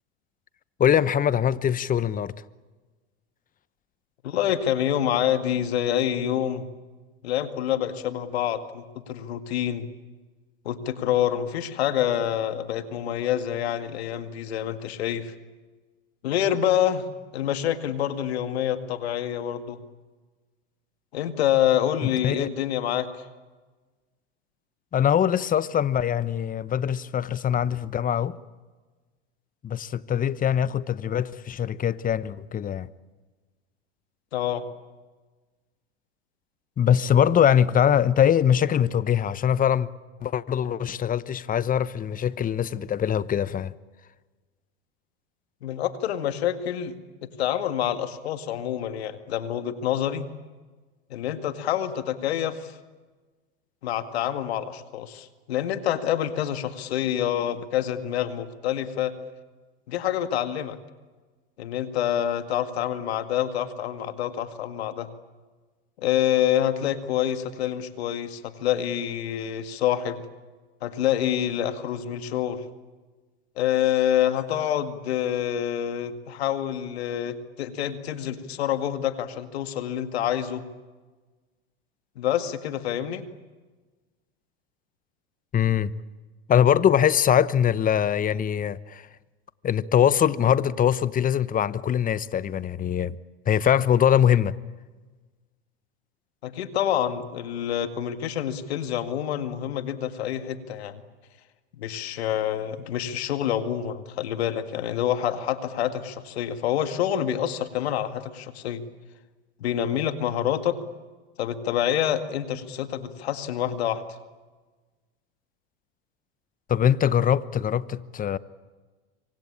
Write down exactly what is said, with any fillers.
قول لي يا محمد، عملت ايه في الشغل النهارده؟ والله كان يوم عادي زي أي يوم. الأيام كلها بقت شبه بعض من كتر الروتين والتكرار. مفيش حاجة بقت مميزة يعني الأيام دي زي ما أنت شايف، غير بقى المشاكل برضو اليومية الطبيعية برضو. أنت قول لي انت إيه ايه؟ الدنيا معاك؟ انا هو لسه اصلا بقى يعني بدرس في اخر سنه عندي في الجامعه اهو. بس ابتديت يعني اخد تدريبات في شركات يعني وكده يعني. آه. بس برضو يعني كنت عارف انت ايه المشاكل اللي بتواجهها، عشان انا فعلا برضو ما اشتغلتش، فعايز اعرف المشاكل اللي الناس اللي بتقابلها وكده فعلا. من أكتر المشاكل التعامل مع الأشخاص عموما، يعني ده من وجهة نظري، إن أنت تحاول تتكيف مع التعامل مع الأشخاص، لأن أنت هتقابل كذا شخصية بكذا دماغ مختلفة. دي حاجة بتعلمك إن أنت تعرف تتعامل مع ده وتعرف تتعامل مع ده وتعرف تتعامل مع ده. آه، هتلاقي كويس، هتلاقي اللي مش كويس، هتلاقي صاحب، هتلاقي لآخره زميل شغل. آه، هتقعد آه، تحاول آه، ت- ت- تبذل قصارى جهدك عشان توصل للي أنت عايزه. بس كده فاهمني؟ امم انا برضو بحس ساعات ان ال يعني ان التواصل، مهاره التواصل دي لازم تبقى عند كل الناس تقريبا يعني. هي فعلا في الموضوع ده مهمه. أكيد طبعا، الكوميونيكيشن سكيلز عموما مهمة جدا في أي حتة يعني. مش مش في الشغل عموما، خلي بالك يعني، ده هو ح- حتى في حياتك الشخصية، فهو الشغل بيأثر كمان على حياتك الشخصية، بينمي لك مهاراتك، فبالتبعية انت شخصيتك بتتحسن واحدة واحدة. طب انت جربت جربت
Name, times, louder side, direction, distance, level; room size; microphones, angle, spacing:
voice 1, 0.8-2.3 22.0-22.5 24.9-28.4 29.6-32.9 36.8-39.9 40.2-43.7 85.5-85.9 86.5-89.1 89.6-93.2 93.5-94.5 116.7-118.4, left 9 dB, 25° left, 1.0 m, -22 dB
voice 2, 4.2-6.7 7.2-9.9 10.7-15.3 16.2-17.1 17.3-19.8 21.1-23.3 34.3-34.7 45.6-46.9 47.4-50.3 51.1-52.7 53.8-59.2 59.9-60.8 61.6-65.1 66.0-70.2 70.8-72.6 73.6-80.6 82.2-83.3 96.4-101.0 101.8-108.8 109.6-110.8 111.4-114.0, left 10 dB, 80° left, 2.1 m, -27 dB
26.5 x 24.5 x 8.7 m
hypercardioid pair, 95°, 31 cm